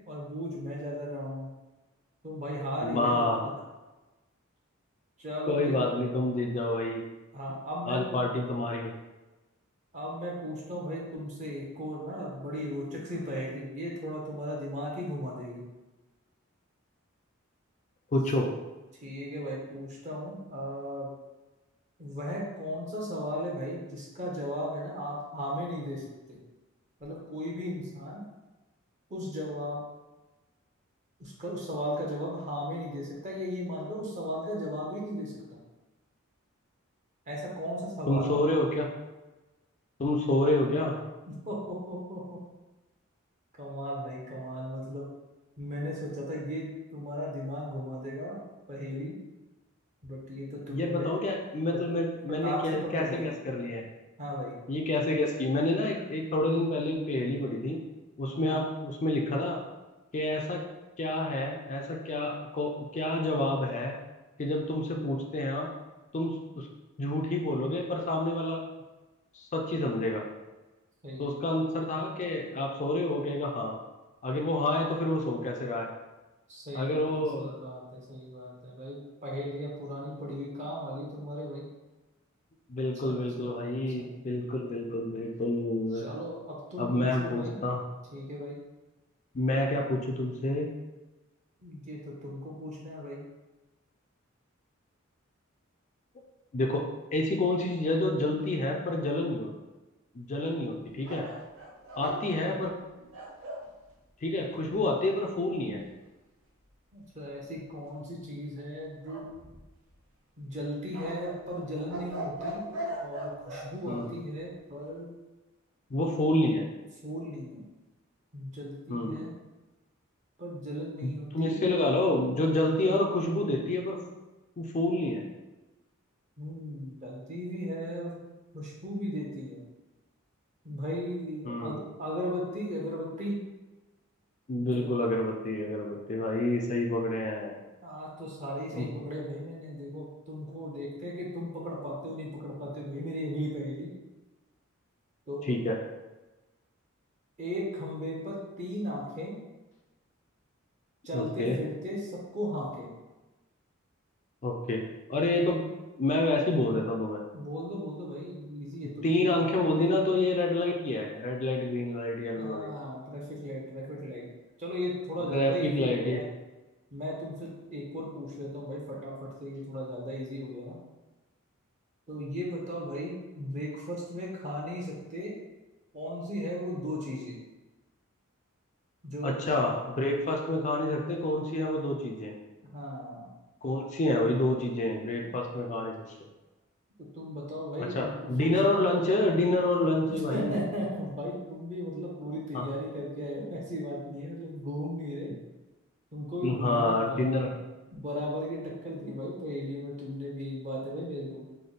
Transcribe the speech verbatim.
और बोझ मैं ज्यादा रहा हूँ, तुम भाई हार ही गए वाह। लगता है। चलो कोई भाई। बात नहीं, तुम जीत जाओ भाई। हाँ अब मैं आज पार्टी तुम्हारी। अब मैं पूछता हूँ भाई तुमसे एक और ना बड़ी रोचक सी पहेली, ये थोड़ा तुम्हारा दिमाग ही घुमा देगी। पूछो। ठीक है भाई पूछता हूँ। अ, वह कौन सा सवाल है भाई जिसका जवाब है ना आप हाँ में नहीं दे सकते। मतलब कोई भी इंसान उस जवाब उसका उस सवाल का जवाब हाँ में नहीं दे सकता, या ये मान लो उस सवाल का जवाब ही नहीं दे सकता। ऐसा कौन सा तुम सवाल है? सो रहे हो क्या? तुम सो रहे हो क्या? कमाल भाई कमाल, मतलब मैंने सोचा था ये तुम्हारा दिमाग घुमा देगा पहेली, बट ये तो ये तुमने मेरे बताओ क्या, मतलब मैं, मैंने प्रताप से क्या पकड़ कैसे लिया। गेस कर लिया है? हाँ भाई। ये कैसे गेस की? मैंने ना एक, एक थोड़े दिन पहले एक पहेली पढ़ी थी। उसमें हम्म। आप उसमें लिखा था कि ऐसा क्या है, ऐसा क्या को क्या जवाब है कि जब तुमसे पूछते हैं आप, तुम उस झूठ ही बोलोगे पर सामने वाला सच ही समझेगा। तो सही है। उसका आंसर था कि आप सो रहे हो, वो कहेगा हाँ। अगर वो हाँ है तो फिर वो सो कैसे रहा है? सही अगर बात है, वो सही बात है, सही बात है भाई। पहेलियाँ पुरानी पड़ी हुई काम आ गई तुम्हारे भाई। अच्छा बिल्कुल अच्छा बिल्कुल भाई। अच्छा। बिल्कुल बिल्कुल बिल्कुल। चलो अब तुम अब मैं पूछो भाई। पूछता। ठीक है भाई। मैं क्या पूछूं तुमसे? ये तो तुमको पूछना है भाई। देखो, ऐसी कौन सी चीज है जो जलती है पर जलन नहीं होती? जलन नहीं होती, ठीक है। आती है पर, ठीक है, खुशबू आती है पर फूल नहीं है। अच्छा ऐसी कौन सी चीज है जो जलती है पर जलन नहीं होती, और खुशबू हम्म। आती है पर वो फूल नहीं है। फूल नहीं है। जलती हम्म। है पर जलन नहीं तुम होती। इससे लगा लो, जो जलती है और खुशबू देती है पर वो फूल नहीं है। हम्म जलती भी है और खुशबू भी देती है भाई। अग, हम्म। अगरबत्ती अगरबत्ती। बिल्कुल अगरबत्ती, अगरबत्ती भाई, सही पकड़े हैं। आज तो सारे ही सही अब पकड़े भाई मैंने। देखो तुमको देखते हैं कि तुम पकड़ पाते हो नहीं पकड़ पाते हो भाई मेरी अगली पहेली। तो ठीक है। एक खंबे पर तीन आंखें, चलते ओके। फिरते सबको हांके। ओके। अरे ये तो मैं वैसे ही बोल देता हूँ तुम्हें। बोल दो बोल दो भाई, इजी है तुम। तीन आंखें बोल दी ना, तो ये रेड लाइट की है, red light, green light, yellow light. हाँ ट्रैफिक लाइट ट्रैफिक लाइट। चलो ये थोड़ा ज्यादा ट्रैफिक इजी हो लाइट ये। गया। मैं तुमसे एक और पूछ लेता हूँ भाई फटाफट से, ये थोड़ा ज्यादा इजी हो गया ना। तो ये बताओ भाई, ब्रेकफास्ट में खा नहीं सकते, कौन सी है वो दो चीजें जो। अच्छा, ब्रेकफास्ट में खा नहीं सकते, कौन सी है वो दो चीजें? हाँ कौन सी है वही दो चीजें ब्रेकफास्ट में खा नहीं सकते? तो तुम बताओ भाई। अच्छा, डिनर सोचो। और लंच। डिनर और लंच भाई। भाई तुम भी मतलब पूरी हाँ। तैयारी करके आए हो, ऐसी बात नहीं है, मतलब घूम नहीं रहे। तुमको भी घुमाना हाँ, था। डिनर। बराबर की टक्कर दी भाई पहेलियों में तुमने भी, एक बात है भाई मेरे को।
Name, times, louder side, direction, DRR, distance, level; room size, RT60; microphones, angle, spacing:
voice 1, 0.1-1.5 2.2-3.3 5.2-5.8 7.3-8.2 9.9-15.6 19.0-21.1 22.0-26.4 27.0-28.2 29.1-29.8 31.2-35.6 37.3-38.4 41.3-42.4 43.6-45.1 45.6-48.4 48.7-49.2 50.0-51.1 51.7-51.8 52.3-53.2 54.2-54.5 58.3-58.6 71.0-71.4 76.5-77.1 77.4-81.7 82.8-84.1 86.0-87.6 88.1-88.6 91.6-93.2 102.4-102.5 106.9-109.3 110.4-112.6 112.9-115.1 116.0-116.2 117.0-117.6 118.3-119.3 120.4-121.6 126.4-128.2 128.5-129.6 130.6-133.4 134.6-134.9 137.8-143.9 145.3-145.5 147.4-149.4 151.0-152.9 157.3-159.4 162.3-164.3 164.6-166.2 166.9-170.8 172.1-175.3 175.9-177.4 179.0-179.4 182.7-183.3 185.2-185.3 187.1-188.9 190.1-195.3 196.1-197.5 197.9-201.4, equal, 35° right, -3 dB, 0.8 m, -36 dB
voice 2, 2.8-3.5 5.5-7.0 7.9-8.9 18.1-18.5 38.1-38.9 40.0-41.0 50.7-53.9 54.7-57.8 58.2-59.6 60.1-60.7 61.0-64.0 64.4-65.7 66.1-66.7 67.0-68.6 69.3-70.3 71.2-73.7 74.2-75.9 76.7-77.5 82.7-86.0 86.8-87.8 89.3-90.7 96.5-99.5 100.1-101.3 102.0-102.7 104.2-105.8 113.9-114.1 115.9-116.6 118.9-119.2 121.0-124.0 124.6-125.2 131.5-131.8 134.5-137.6 138.7-138.9 145.4-145.8 151.1-151.6 154.4-154.8 155.1-155.6 156.0-157.2 159.0-162.7 165.3-166.2 179.2-182.3 183.6-186.0 187.8-190.5 192.5-192.7 196.4-197.5, left 1 dB, 35° left, 1 dB, 0.4 m, -28 dB
sound 1, 101.0-103.7 109.0-109.9 110.9-113.7, right 1 dB, 70° right, 0.6 m, -39 dB
3.3 x 2.2 x 3.9 m, 1.1 s
head